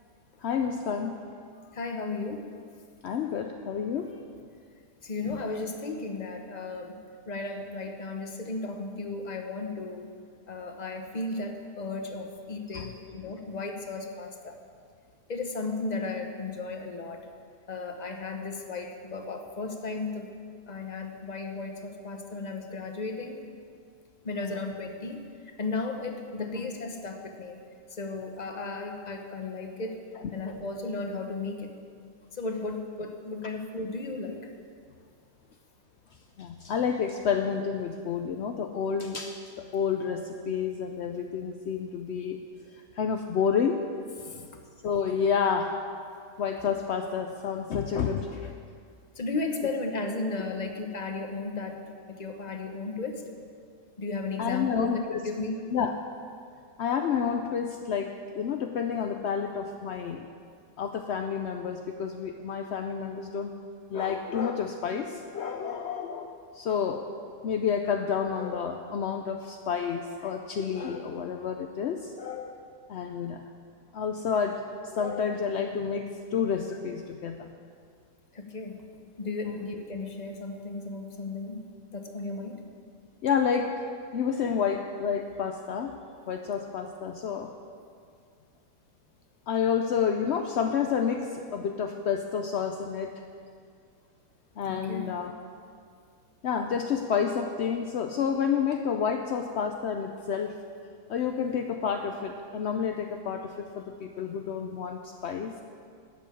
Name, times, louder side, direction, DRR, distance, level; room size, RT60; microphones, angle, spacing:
voice 1, 0.4-1.2 3.0-4.1 5.2-5.3 12.7-12.9 24.3-24.6 26.5-26.6 36.4-39.3 39.7-42.4 43.0-43.8 44.8-45.7 46.4-48.5 54.4-55.2 55.7-56.0 56.8-60.3 60.8-63.5 63.9-67.1 67.4-72.5 72.9-73.4 73.9-74.6 74.9-77.5 79.4-79.6 83.2-83.7 84.1-85.9 86.3-87.5 89.5-93.2 94.6-95.4 96.4-100.6 101.1-105.5, left 7 dB, 65° left, 5 dB, 0.7 m, -29 dB
voice 2, 1.7-2.4 5.0-7.0 7.3-10.1 10.5-14.6 15.3-17.2 17.7-20.4 20.7-23.4 24.2-25.2 25.6-27.6 27.9-30.0 30.3-31.7 32.3-34.4 44.2-44.5 49.2-53.2 54.0-55.7 78.3-78.8 79.2-81.6 81.9-82.6 94.7-95.1, left 3 dB, 30° left, 4 dB, 1.0 m, -35 dB
13.0 x 7.6 x 8.6 m, 2.2 s
omnidirectional pair, 1.8 m